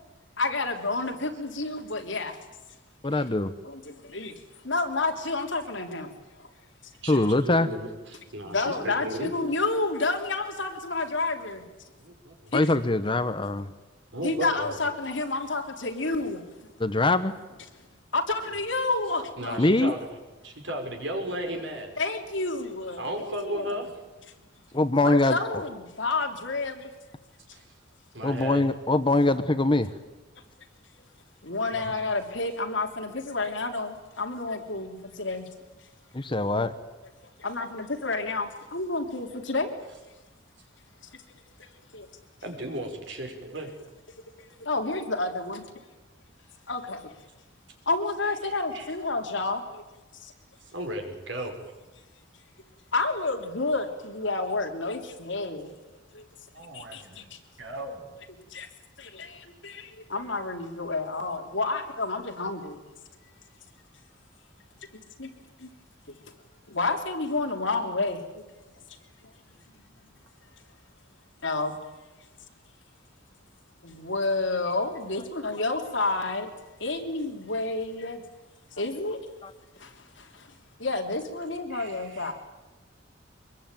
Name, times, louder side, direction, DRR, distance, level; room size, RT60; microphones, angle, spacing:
voice 1, 0.4-2.4 3.6-4.4 4.6-6.1 6.4-6.5 8.4-11.6 12.5-12.7 14.2-16.7 18.1-19.6 22.0-23.8 25.0-26.9 31.4-35.5 37.4-39.7 41.1-41.2 41.9-42.1 44.6-45.6 46.7-47.1 47.8-49.8 50.2-50.3 52.9-55.7 56.1-56.2 56.6-57.4 58.5-58.7 59.0-62.8 65.2-65.3 65.6-65.7 66.1-66.2 66.7-68.4 71.4-71.8 73.8-76.5 76.8-78.2 78.8-79.2 79.8-80.5 80.8-82.3, left 3 dB, 70° left, 3 dB, 3.4 m, -30 dB
voice 2, 3.0-3.5 7.1-7.7 12.5-13.7 16.8-17.3 19.6-19.9 24.7-25.6 28.2-29.9 36.1-36.7 79.4-79.5, left 2 dB, 25° left, 12 dB, 0.9 m, -23 dB
voice 3, 7.0-9.3 12.0-12.5 14.1-14.8 19.4-20.1 20.4-21.9 23.0-23.9 27.5-27.6 28.1-28.6 31.7-31.9 36.3-36.7 42.4-43.7 48.4-48.8 50.7-51.5 56.5-57.3 57.6-58.1 81.7-82.3, right 1 dB, 65° right, 4 dB, 5.5 m, -35 dB
24.0 x 22.0 x 9.2 m, 1.1 s
head